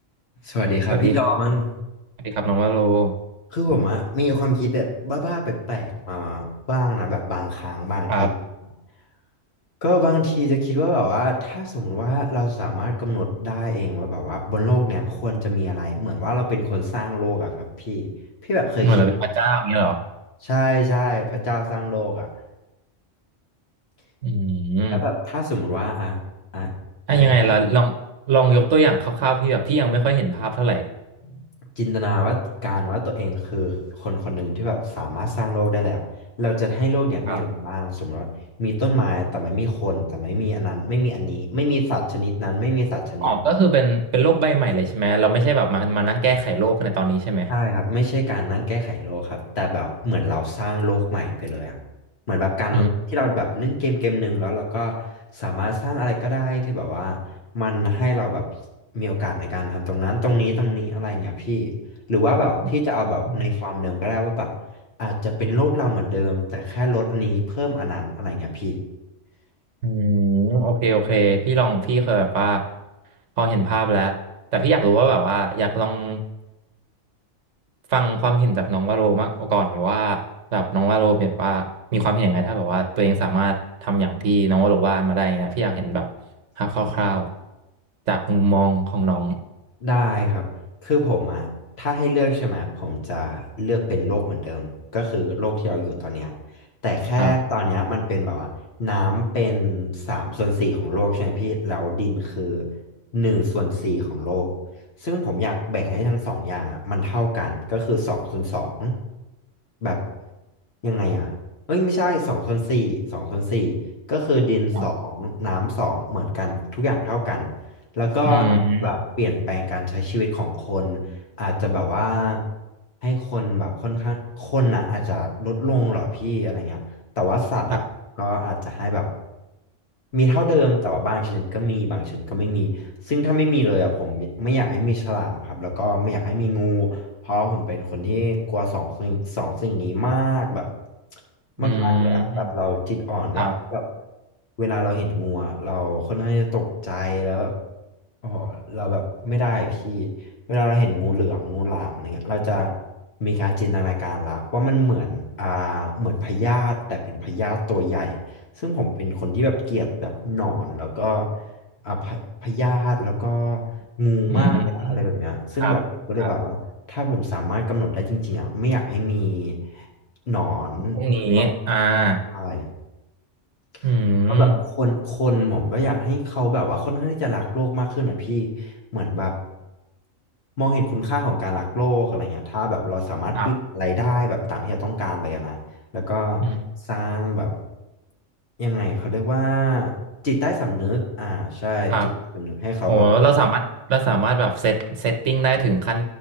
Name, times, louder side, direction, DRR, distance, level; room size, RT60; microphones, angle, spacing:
voice 1, 0.4-1.7 3.5-8.3 9.8-18.1 18.4-19.0 20.4-22.3 24.9-26.2 26.5-26.7 27.1-27.3 31.2-31.4 31.8-36.0 36.4-38.3 38.6-43.4 47.5-51.8 52.3-55.1 55.3-57.2 57.5-58.4 58.9-61.7 62.1-64.5 65.0-68.8 89.8-90.5 90.8-91.5 91.8-96.3 96.8-98.5 98.8-102.7 103.1-104.5 105.0-108.9 109.8-110.0 110.8-111.3 111.7-113.8 114.1-117.5 117.9-121.1 121.4-122.4 123.0-126.8 127.2-127.8 128.2-129.1 130.1-140.7 141.6-143.8 144.6-147.5 148.2-150.1 150.5-152.7 153.2-161.4 161.8-163.6 164.0-164.6 164.9-165.8 166.1-166.6 166.9-169.9 170.3-171.0 171.4-171.5 172.2-172.7 174.3-179.3 180.6-185.6 185.9-186.4 186.9-187.5 188.6-189.9 190.2-191.9 192.3-193.1, left 1 dB, 60° left, 0 dB, 1.4 m, -24 dB
voice 2, 2.2-3.1 8.1-8.3 18.8-20.0 24.2-25.0 27.1-28.0 28.3-30.8 37.3-37.4 43.2-47.5 52.7-52.9 63.4-63.5 69.8-72.6 73.4-74.1 74.5-76.2 77.9-80.2 80.5-81.6 81.9-86.0 86.6-87.2 88.1-89.4 97.2-97.3 114.7-114.8 118.2-118.9 141.6-142.5 143.4-143.5 164.3-165.1 165.6-165.7 166.2-166.3 170.9-172.2 173.8-174.6 183.3-183.5 186.4-186.6 191.9-192.1 192.9-193.6 193.9-196.0, right 3 dB, 75° right, 4 dB, 1.1 m, -20 dB
10.5 x 5.3 x 2.9 m, 1.0 s
omnidirectional pair, 1.3 m